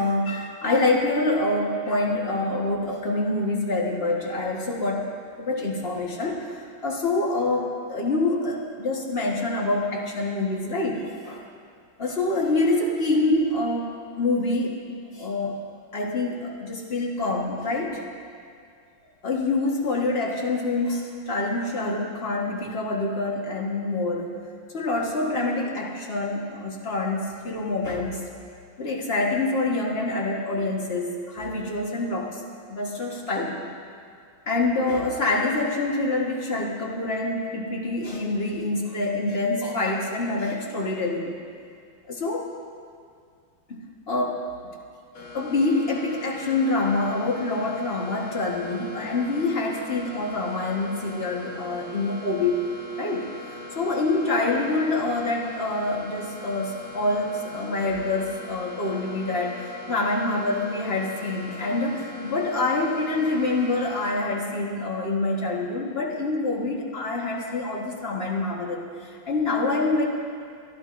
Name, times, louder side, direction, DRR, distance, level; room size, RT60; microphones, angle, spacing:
voice 1, 0.0-5.1 5.4-11.4 12.0-13.9 14.2-14.8 15.1-15.6 15.9-18.0 19.2-24.3 24.7-28.2 28.8-32.4 32.7-33.6 34.5-41.3 42.1-42.5 43.7-44.4 45.3-52.6 53.0-53.3 53.7-70.1, left 2 dB, 35° left, -1 dB, 1.4 m, -26 dB
sound 1, 45.1-64.1, left 2 dB, 60° left, 2.6 m, -41 dB
25.0 x 12.5 x 2.6 m, 2.3 s
omnidirectional pair, 2.2 m